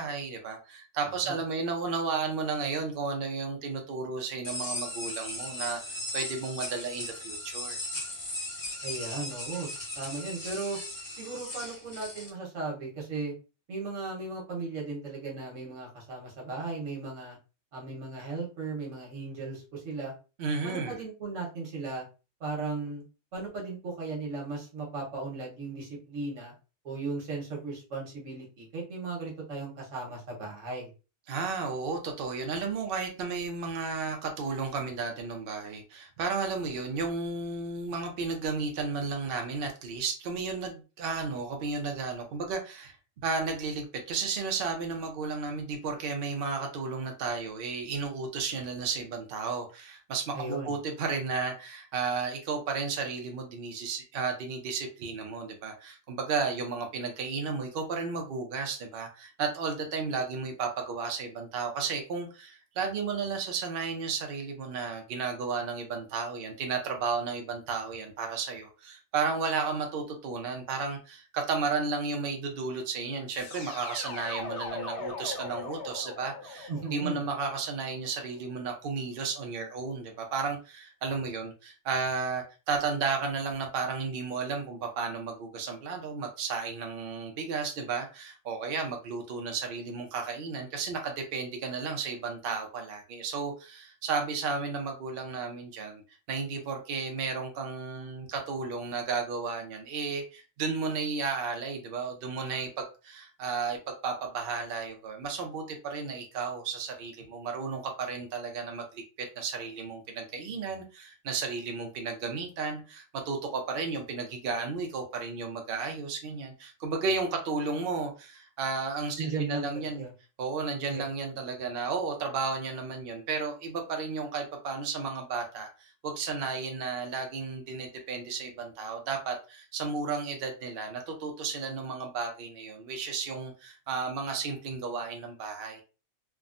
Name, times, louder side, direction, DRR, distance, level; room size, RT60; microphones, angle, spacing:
voice 1, 0.0-7.8 20.4-20.9 31.3-43.0 43.2-96.0 96.3-103.8 104.0-120.1 120.4-135.8, right 4 dB, 55° right, 3 dB, 0.7 m, -33 dB
voice 2, 1.0-1.4 8.8-10.8 11.1-13.3 13.7-17.4 17.7-20.1 20.6-22.0 22.4-23.0 23.3-26.5 26.8-30.9 50.3-50.7 76.7-77.2 119.2-120.1 120.9-121.0, right 3 dB, 85° right, -2 dB, 1.4 m, -36 dB
sound 1, 4.4-12.3, left 1 dB, 20° left, 0.6 m, -37 dB
sound 2, 73.4-78.3, left 4 dB, 70° left, 1.0 m, -40 dB
3.4 x 2.0 x 2.4 m, 0.33 s
omnidirectional pair, 1.3 m